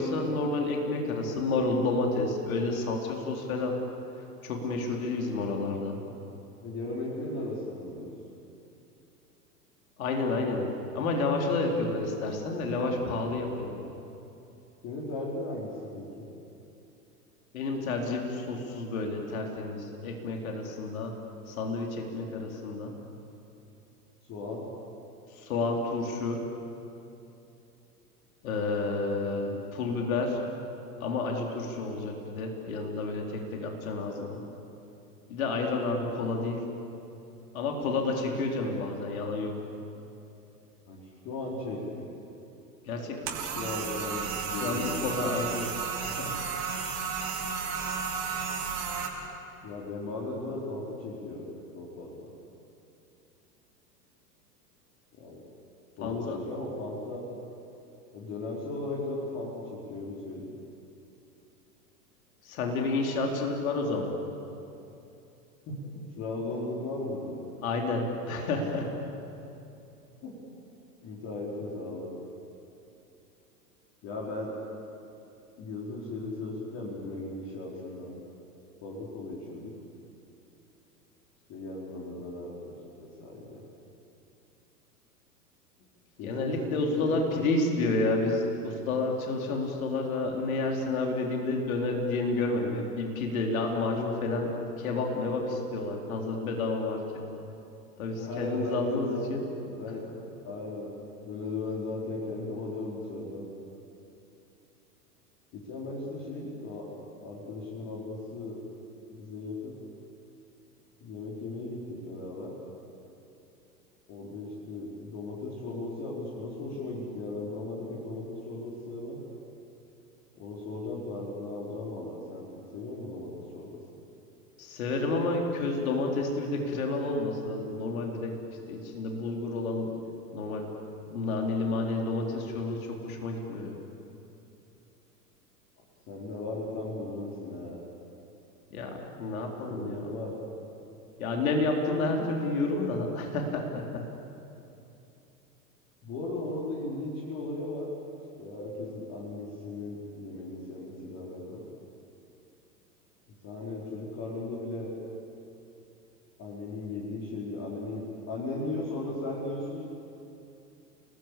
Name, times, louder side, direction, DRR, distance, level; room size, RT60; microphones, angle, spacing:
voice 1, 0.0-3.8 4.4-6.0 10.0-10.7 10.9-13.8 17.5-21.1 21.5-22.9 25.4-26.4 28.4-30.4 31.0-34.4 35.3-36.6 37.5-39.5 42.9-43.4 44.6-45.7 46.0-46.4 56.0-56.4 62.4-64.1 67.6-68.9 86.2-97.2 98.0-99.4 124.6-128.4 128.7-129.9 130.3-130.7 131.1-133.7 138.7-140.1 141.2-144.0, left 3 dB, 55° left, 1 dB, 4.1 m, -30 dB
voice 2, 6.6-8.1 14.8-16.3 24.3-24.6 29.2-29.6 40.9-42.1 42.9-43.2 43.5-45.4 49.6-51.4 51.7-52.3 55.2-55.5 56.0-57.2 58.1-60.5 65.7-67.4 68.3-68.4 70.2-70.4 71.0-72.1 74.0-74.5 75.6-78.1 78.8-79.7 81.5-83.6 86.2-87.5 98.2-99.2 99.8-100.0 100.4-101.0 101.2-103.5 105.5-106.9 107.2-108.6 109.1-109.7 111.0-112.5 114.1-119.2 120.3-122.5 122.7-123.8 136.1-137.8 139.7-140.3 142.0-142.1 146.0-147.9 148.4-151.7 153.4-154.9 156.4-159.8, left 2 dB, 30° left, -4 dB, 4.6 m, -37 dB
sound 1, 43.3-49.1, right 6 dB, 40° right, 3.9 m, -33 dB
30.0 x 20.0 x 8.6 m, 2.8 s
figure-of-eight pair, 90°, 48 cm